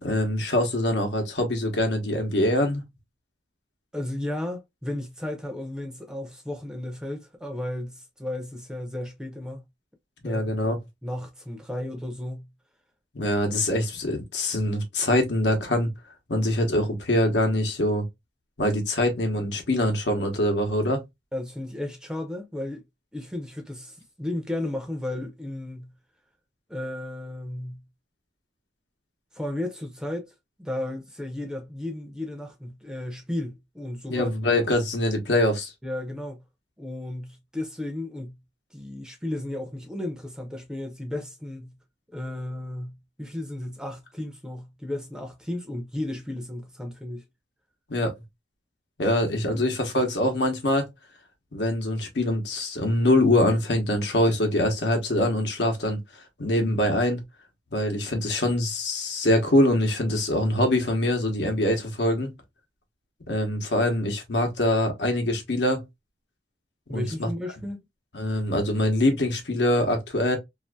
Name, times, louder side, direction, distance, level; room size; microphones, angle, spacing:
voice 1, 0.0-2.8 10.2-10.8 13.1-15.9 16.3-18.0 18.6-21.0 34.1-35.7 47.9-48.1 49.0-50.9 51.5-56.0 56.4-57.2 57.7-62.3 63.3-65.8 66.9-67.3 68.1-70.4, left 1 dB, 80° left, 0.9 m, -24 dB
voice 2, 3.9-9.6 10.2-10.6 11.0-12.5 21.3-22.8 23.1-25.9 26.7-27.8 29.3-30.3 30.6-34.3 35.8-36.4 36.8-38.4 38.7-41.8 42.1-47.2 49.5-49.6 66.9-67.8, left 1 dB, 5° right, 0.5 m, -34 dB
2.6 x 2.5 x 2.2 m
head